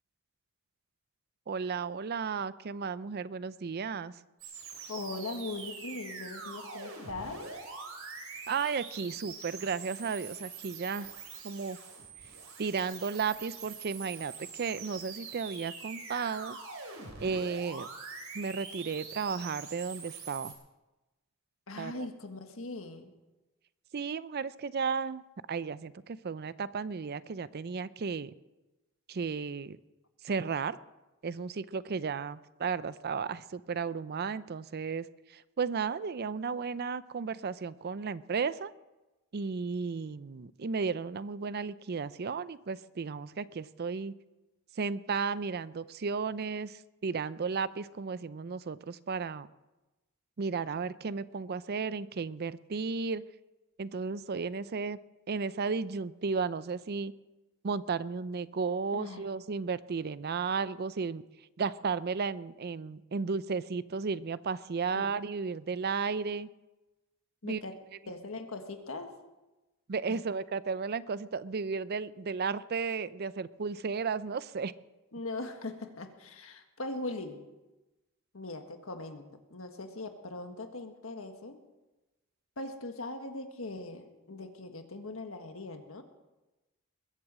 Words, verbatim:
Hola, hola, ¿qué más, mujer? Buenos días. Hola Juli, buenos días, ¿cómo estás? Ay, aquí súper, gracias a Dios, aquí ya como tirando lápiz, porque imagínate que, no sé si te había contado, eh, me retiré de trabajar de donde estaba. La verdad. Ay, ¿cómo así? Sí, mujeres que ya, ay, ya siento que fue una etapa en mi vida que ya tenía que, que cerrar. Es un ciclo que ya, la verdad, estaba ay, súper abrumada. Entonces, pues nada, llegué a una buena conversación con la empresa y, y me dieron una muy buena liquidación y pues digamos que aquí estoy sentada mirando opciones, tirando lápiz, como decimos nosotros, para mirar a ver qué me pongo a hacer, en qué invertir. Entonces estoy en ese, en esa disyuntiva, no sé si montarme un negocio, si invertir en algo, si gastármela en, en, en dulcecitos, irme a pasear y vivir del aire, vivir del- ¿Metértela en cositas? ve- eso, me caterme en la cosita, vivir del, del arte de, de hacer pulseras, no sé. No. Pues Juli, mira, te comento. No sé si de pronto te interese. Pues tú sabes de que, de que yo tengo una heladería, ¿no?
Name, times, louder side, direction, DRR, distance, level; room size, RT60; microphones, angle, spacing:
voice 1, 1.5-4.1 8.5-11.1 11.4-11.8 12.6-16.6 17.2-17.9 18.3-20.5 21.8-22.1 23.9-25.2 25.5-28.3 29.1-29.8 30.2-30.8 31.2-38.7 39.3-44.1 44.8-49.5 50.4-53.2 53.8-55.0 55.3-57.1 57.6-61.2 61.6-66.5 67.4-67.6 69.9-74.7, right 5 dB, 50° right, 17 dB, 0.5 m, -34 dB
sound 1, 4.4-20.5, right 5 dB, 70° right, 3.8 m, -44 dB
voice 2, 4.9-7.5 21.7-23.1 58.9-59.3 64.9-65.1 67.4-67.8 68.1-69.2 70.1-70.2 75.1-77.5 78.3-79.2 79.5-81.6 82.6-86.0, left 2 dB, 70° left, 6 dB, 1.6 m, -40 dB
21.5 x 7.9 x 7.5 m, 1.1 s
head